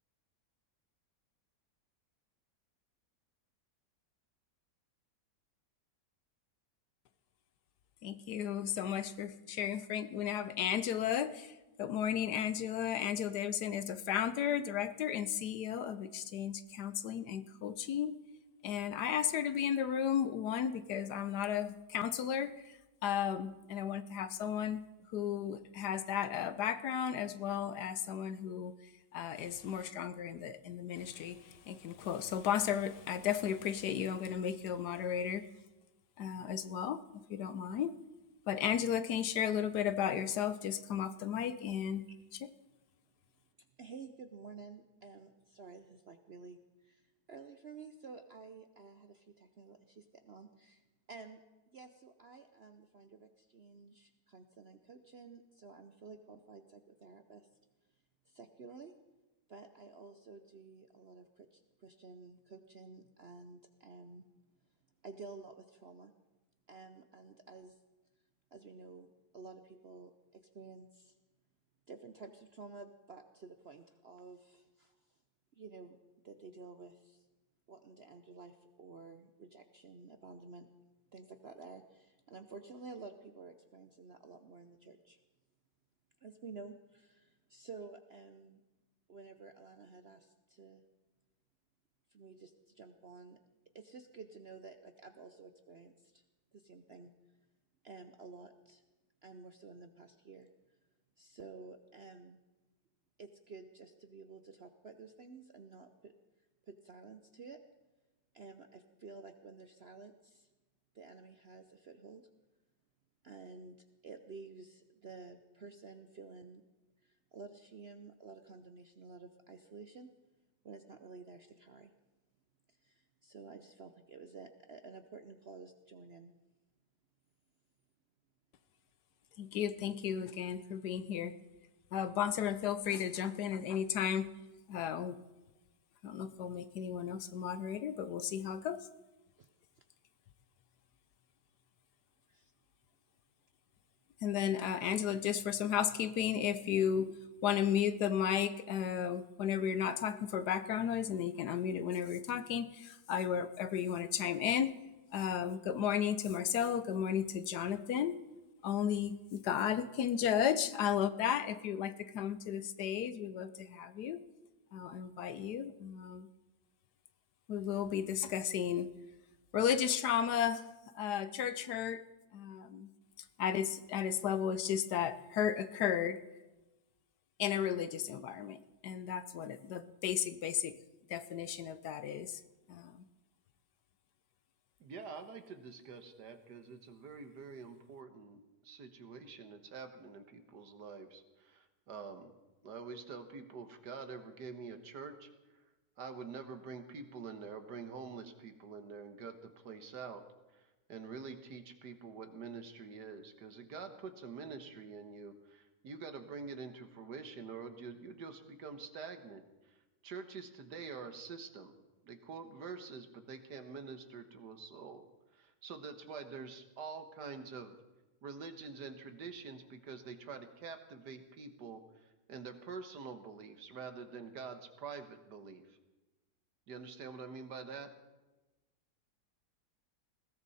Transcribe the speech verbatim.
Thank you so much for sharing, Frank. We now have Angela. Good morning, Angela. Angela Davidson is the founder, director, and C E O of Exchange Counseling and Coaching. And I asked her to be in the room, one, because I'm not a counselor, um, and I wanted to have someone who has that uh, background, as well as someone who uh, is more stronger in the in the ministry and can quote. So, Bonser, I definitely appreciate you. I'm going to make you a moderator uh, as well, if you don't mind. But Angela, can you share a little bit about yourself? Just come off the mic and share. Hey, good morning. Um, sorry, this is like really early for me, so I uh, had a few technical issues getting on. Um, yeah, so I am the founder of Exchange Counseling and Coaching. So I'm a fully qualified psychotherapist secularly, but I also do a lot of Christian coaching, and um, I deal a lot with trauma. Um, and as as we know, a lot of people experience different types of trauma, but to the point of, you know, that they deal with wanting to end their life or rejection, abandonment, things like that there. And unfortunately, a lot of people are experiencing that a lot more in the church, as we know. So um, whenever Alana had asked to for me just to jump on, it's just good to know that, like, I've also experienced the same thing um, a lot, and more so in the past year. So um, it's good just to be able to talk about those things and not put put silence to it. Um, I feel like when there's silence, the enemy has a foothold, and it leaves the person feeling a lot of shame, a lot of condemnation, a lot of isolation, when it's not really theirs to carry. So I just felt like it was a, a, an important cause to join in. Thank you. Thank you again for being here. Uh, Bonser, feel free to jump in at any time. Uh, I don't know if I'll make anyone else a moderator, but we'll see how it goes. And then, uh, Angela, just for some housekeeping, if you want to mute the mic uh, whenever you're not talking for background noise, and then you can unmute it whenever you're talking, uh, wherever you want to chime in. Um, good morning to Marcelo. Good morning to Jonathan. Only God can judge. I love that. If you'd like to come to the stage, we'd love to have you. I'll invite you. Um, we will be discussing religious trauma, uh, church hurt. Um, at its at its level, it's just that hurt occurred in a religious environment, and that's what it, the basic basic definition of that is. Um, Yeah, I'd like to discuss that because it's a very, very important situation that's happening in people's lives. Um, I always tell people, if God ever gave me a church, I would never bring people in there. I'll bring homeless people in there and gut the place out and really teach people what ministry is. Because if God puts a ministry in you, you got to bring it into fruition, or you you just become stagnant. Churches today are a system. They quote verses, but they can't minister to a soul. So that's why there's all kinds of religions and traditions, because they try to captivate people and their personal beliefs rather than God's private belief. You understand what I mean by that?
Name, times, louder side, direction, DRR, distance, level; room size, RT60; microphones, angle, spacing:
voice 1, 8.0-18.2 18.6-24.8 25.1-28.7 29.1-35.4 36.2-37.9 38.5-42.1 129.4-131.3 131.9-134.3 134.7-135.2 136.0-138.8 144.2-147.1 147.4-154.7 155.1-158.2 158.6-164.2 164.7-166.3 167.5-168.9 169.5-170.7 170.9-172.0 172.3-172.9 173.4-176.2 177.4-180.8 181.1-182.4 182.7-183.0, left 9 dB, 70° left, 13 dB, 1.3 m, -34 dB
voice 2, 43.6-50.8 51.1-51.4 51.7-57.5 58.3-58.9 59.5-64.2 65.0-66.1 66.7-67.8 68.5-71.2 71.9-75.2 75.5-76.0 76.2-77.3 77.7-80.7 81.1-85.2 86.2-88.6 89.1-90.8 92.1-93.4 93.7-96.2 96.5-97.1 97.8-98.8 99.2-100.5 101.2-102.4 103.2-106.1 106.6-107.6 108.3-110.5 110.9-112.2 113.2-116.6 117.0-120.1 120.6-121.9 122.7-126.3 139.4-139.5 139.8-139.9 142.3-142.5, right 4 dB, 55° right, 8 dB, 0.7 m, -52 dB
voice 3, 184.8-192.3 192.6-195.3 196.0-200.2 200.5-209.8 210.0-211.7 212.1-215.1 215.3-217.8 218.2-225.8 226.7-227.9, right 5 dB, 70° right, 8 dB, 1.8 m, -47 dB
20.0 x 17.0 x 4.1 m, 1.1 s
omnidirectional pair, 1.9 m